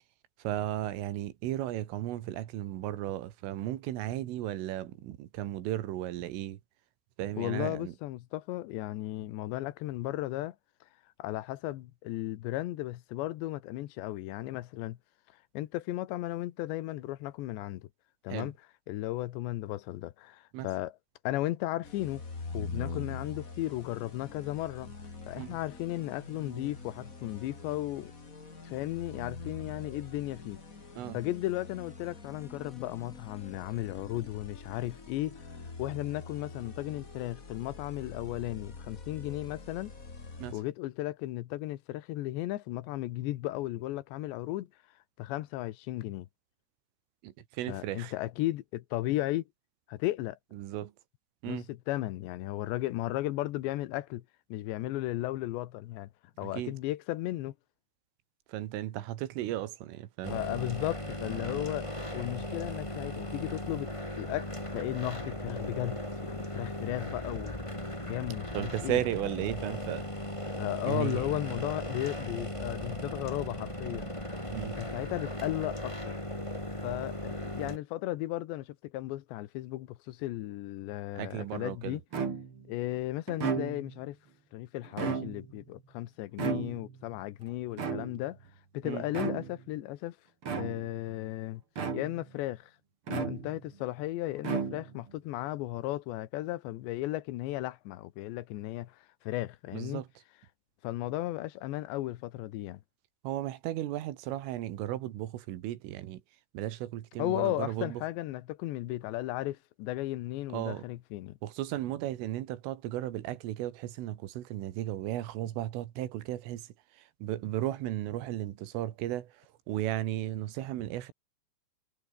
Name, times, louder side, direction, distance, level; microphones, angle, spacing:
voice 1, 0.4-6.6 7.2-7.9 18.3-18.5 20.5-20.7 25.4-25.6 31.0-31.2 40.4-40.6 47.2-48.1 50.5-50.9 51.4-51.7 56.4-56.7 58.5-60.4 68.5-70.1 70.9-71.3 74.5-74.8 81.2-82.0 88.8-89.0 99.7-100.1 103.2-106.2 106.5-108.0 110.5-110.8 111.4-116.7 117.2-119.3 119.7-121.1, right 14 dB, 90° right, 4.3 m, -35 dB
voice 2, 7.4-10.6 11.2-15.0 15.5-17.9 18.2-18.6 18.9-21.0 21.2-22.2 22.5-24.9 25.3-28.1 28.6-30.6 31.1-35.4 35.8-39.9 40.5-44.7 45.2-46.3 47.7-49.4 49.9-50.4 51.5-54.2 54.5-56.1 56.4-57.5 60.3-63.9 64.2-67.5 68.1-69.0 70.6-74.1 74.8-76.2 76.8-82.0 82.7-84.2 84.5-88.4 88.7-90.2 90.5-91.6 91.9-92.7 93.1-99.0 99.2-100.0 100.8-102.8 107.2-111.4, left 16 dB, 75° left, 3.2 m, -35 dB
sound 1, 21.8-40.5, left 4 dB, 25° left, 2.3 m, -44 dB
sound 2, 60.2-77.8, left 1 dB, 5° left, 6.7 m, -37 dB
sound 3, 82.1-82.7 83.3-84.0 84.8-85.6 86.4-87.1 87.8-88.4 89.1-89.7 90.4-91.0 91.7-92.3 93.1-93.8 94.4-95.1, right 6 dB, 35° right, 2.7 m, -34 dB
omnidirectional pair, 5.6 m